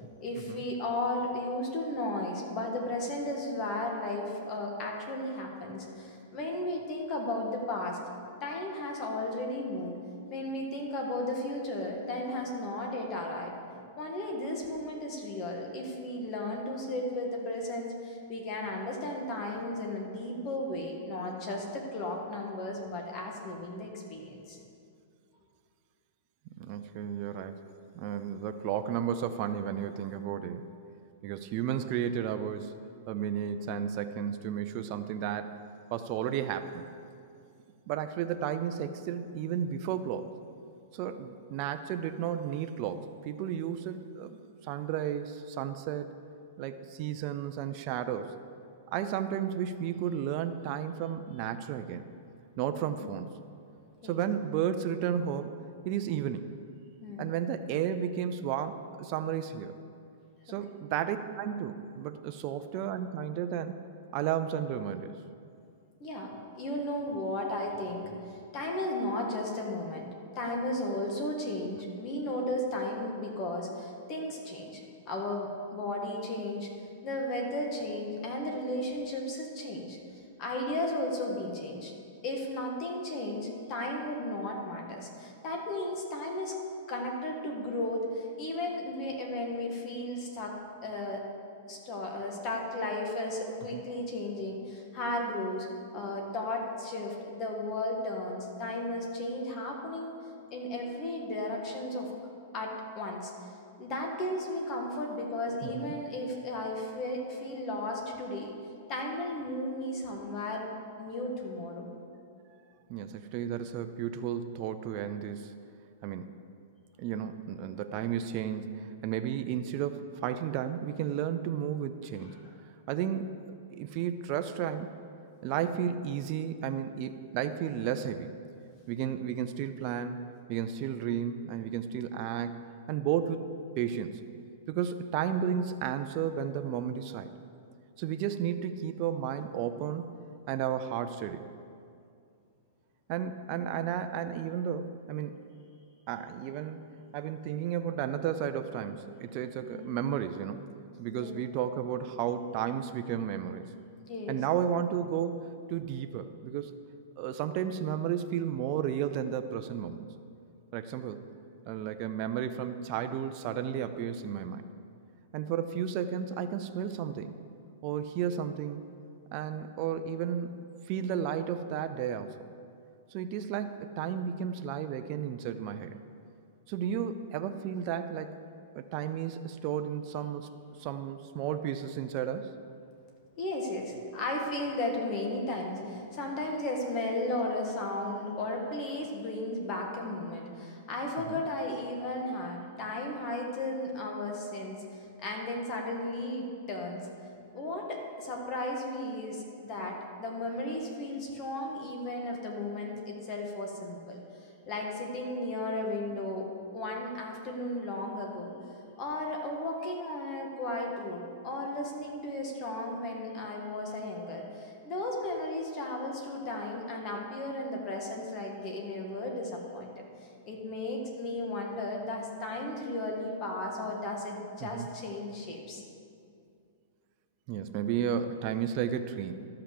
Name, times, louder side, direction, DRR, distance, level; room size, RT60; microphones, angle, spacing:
voice 1, 0.2-8.0 8.4-10.0 10.3-13.5 14.0-24.6 52.9-53.1 54.0-54.2 57.0-57.3 66.0-66.3 66.6-70.1 70.4-74.8 75.1-76.7 77.0-80.0 80.4-81.9 82.2-86.6 86.9-91.2 91.7-95.7 95.9-100.1 100.5-102.1 102.5-103.5 103.8-108.5 108.9-110.7 111.0-111.9 143.5-143.6 149.7-149.9 151.1-151.3 154.1-154.4 183.4-197.0 197.5-204.2 204.7-208.5 209.0-219.9 220.5-225.8, left 1 dB, 30° left, 1 dB, 1.8 m, -35 dB
voice 2, 26.6-27.6 27.9-30.7 31.2-32.8 33.1-35.6 35.9-36.9 37.9-40.3 40.9-46.1 46.6-48.3 48.9-52.0 52.6-53.4 54.0-56.5 57.2-59.7 60.5-65.2 93.7-93.8 105.6-105.9 112.9-115.5 116.0-116.4 117.0-122.3 122.9-123.3 123.7-124.9 125.4-128.3 128.9-132.6 132.9-133.5 133.8-134.2 134.7-137.3 138.0-140.1 140.5-141.4 143.1-145.3 146.1-146.9 147.1-150.7 151.0-153.7 154.3-156.8 157.2-160.1 160.7-161.3 161.7-164.6 165.3-167.3 167.8-168.8 169.3-170.5 170.9-172.4 173.1-176.0 176.7-178.4 178.7-180.5 180.8-182.5 191.3-191.4 224.6-224.9 227.5-229.5, right 9 dB, 40° right, 9 dB, 0.5 m, -33 dB
12.5 x 5.8 x 6.6 m, 2.4 s
supercardioid pair, 150°, 0 cm